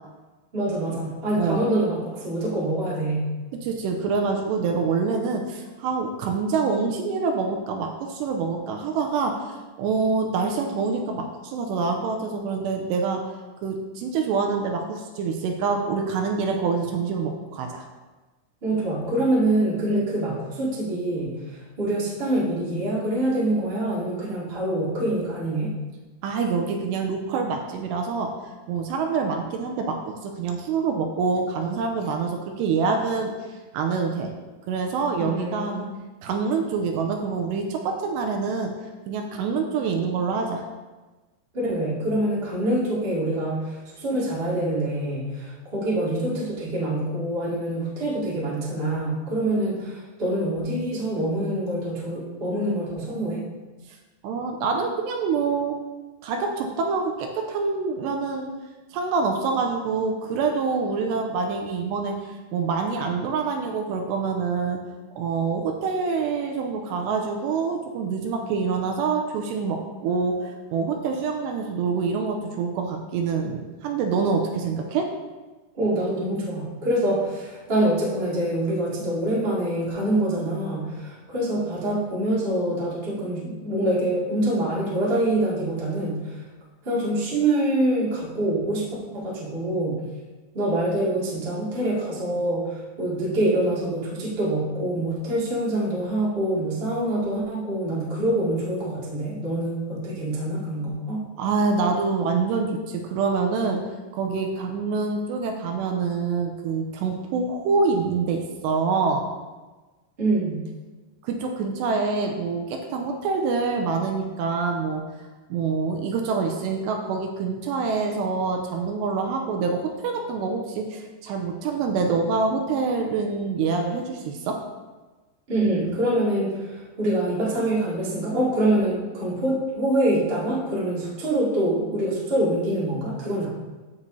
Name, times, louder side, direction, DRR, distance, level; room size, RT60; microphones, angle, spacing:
voice 1, 0.5-3.3 18.6-25.7 35.2-35.9 41.5-53.4 75.7-86.4 86.8-88.8 89.1-90.0 90.5-101.2 110.2-110.6 125.5-133.5, right 1 dB, 30° right, -7 dB, 1.1 m, -25 dB
voice 2, 3.5-13.3 13.6-17.8 26.2-28.3 28.7-33.3 33.7-34.3 34.7-35.8 36.2-38.7 39.1-40.6 54.2-55.8 56.2-58.5 58.9-64.8 65.2-75.1 101.4-103.8 104.1-109.3 111.2-115.0 115.5-124.6, right 4 dB, 85° right, 3 dB, 2.7 m, -26 dB
13.5 x 5.0 x 2.7 m, 1.2 s
omnidirectional pair, 5.1 m